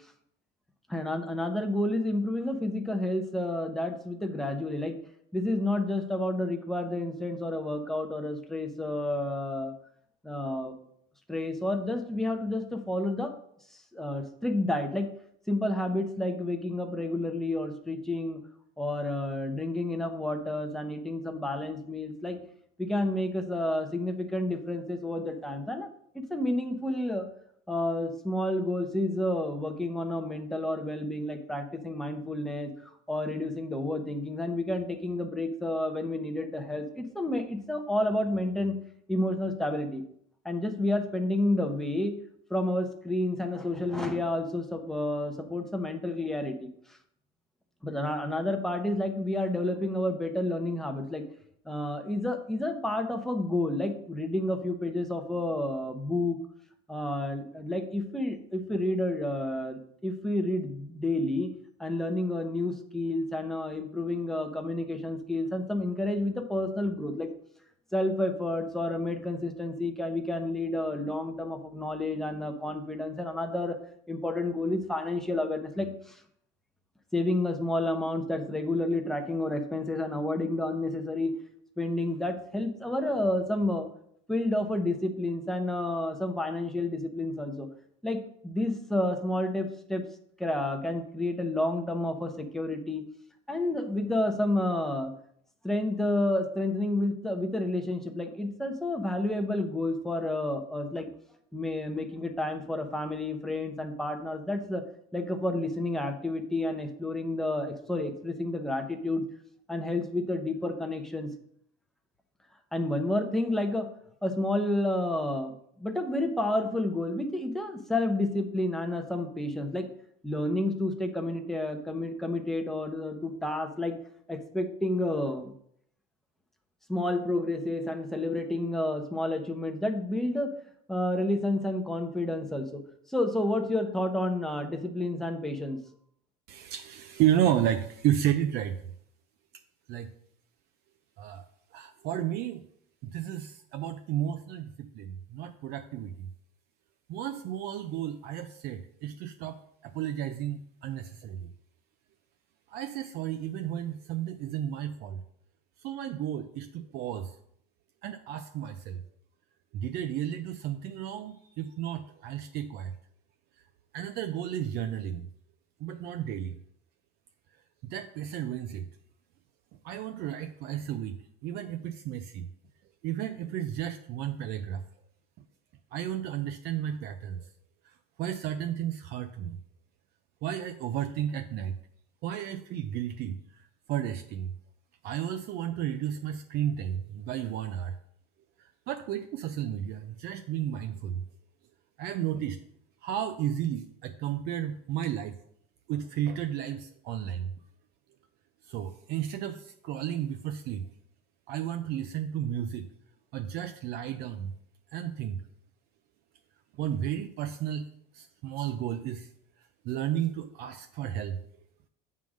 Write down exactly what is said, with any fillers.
And an- another goal is improving the physical health, uh, that's with the gradually, like this is not just about the require the instance or a workout or a stress uh, uh, stress, or just we have to just to follow the uh, strict diet, like simple habits like waking up regularly or stretching or uh, drinking enough waters and eating some balanced meals, like we can make us uh, significant differences over the times. And it's a meaningful uh, uh, small goals is uh, working on a mental or well-being, like practicing mindfulness or reducing the overthinking, and we can taking the breaks uh, when we needed the health. It's a ma- it's a, all about maintain emotional stability. And just we are spending the way from our screens, and the social media also sup- uh, supports the mental clarity. But ano- another part is like we are developing our better learning habits, like uh, is a is a part of a goal, like reading a few pages of a book, uh, like if we if we read a uh, if we read daily and learning uh, new skills and uh, improving uh, communication skills and some encourage with the personal growth, like self efforts or a made consistency can we can lead a long term of knowledge and uh, confidence. And another important goal is financial awareness, like saving a small amounts, that's regularly tracking our expenses and avoiding the unnecessary spending, that helps our uh, some uh, field of a disciplines and uh, some financial disciplines also. Like these uh, small tips steps ca- can create a long term of a security, and with uh, some uh, strength uh, strengthening with the, with the relationship, like it's also a valuable goal for uh, us, like ma- making a time for a family friends and partners, that's uh, like uh, for listening activity and exploring the ex- sorry expressing the gratitude and helps with the deeper connections. And one more thing, like a, a small uh, but a very powerful goal, which is a self discipline and uh, some patience, like learnings to stay community uh, commit, committed or uh, to tasks, like expecting uh, small progresses and celebrating uh, small achievements that build uh, resilience and confidence also. So so what's your thought on uh, disciplines and patience? You know, like you said it right. Like for me, this is about emotional discipline, not productivity. One small goal I have set is to stop apologizing unnecessarily. I say sorry even when something isn't my fault. So my goal is to pause and ask myself, did I really do something wrong? If not, I'll stay quiet. Another goal is journaling, but not daily. That pressure ruins it. I want to write twice a week, even if it's messy, even if it's just one paragraph. I want to understand my patterns, why certain things hurt me, why I overthink at night, why I feel guilty for resting. I also want to reduce my screen time by one hour. Not quitting social media, just being mindful. I have noticed how easily I compare my life with filtered lives online. So instead of scrolling before sleep, I want to listen to music or just lie down and think. One very personal small goal is learning to ask for help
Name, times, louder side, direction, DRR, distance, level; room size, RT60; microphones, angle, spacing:
voice 1, 0.9-5.0 5.3-9.7 10.2-10.7 11.3-13.3 13.9-15.1 15.5-18.4 18.8-22.4 22.8-25.9 26.1-27.3 27.7-32.7 33.1-38.8 39.1-40.0 40.4-42.1 42.5-46.7 47.8-51.2 51.7-56.4 56.9-61.5 61.8-67.3 67.9-73.8 74.1-76.2 77.1-81.3 81.8-83.9 84.3-87.7 88.0-90.0 90.4-93.0 93.5-95.1 95.6-101.1 101.5-104.8 105.1-109.2 109.7-111.3 112.7-113.9 114.2-115.5 115.8-119.9 120.2-124.0 124.3-125.5 126.9-130.5 130.9-132.8 133.1-135.8, left 1 dB, ahead, 5 dB, 0.8 m, -30 dB
voice 2, 136.5-138.8 139.9-140.1 141.2-141.5 141.7-142.6 143.0-146.3 147.1-151.5 152.7-155.2 155.8-157.4 158.0-159.0 159.7-162.9 163.9-165.3 165.8-166.6 167.8-168.9 169.8-172.5 173.0-174.8 175.9-177.5 177.8-179.6 180.4-181.8 182.2-184.5 185.0-188.0 188.6-191.2 192.0-192.6 193.0-195.4 195.9-197.5 198.6-200.9 201.5-202.9 203.3-204.5 204.9-205.4 206.8-207.9 208.1-209.3 209.8-211.4, right 10 dB, 55° right, 8 dB, 0.5 m, -32 dB
7.5 x 3.7 x 6.2 m, 0.68 s
cardioid pair, 140°, 20 cm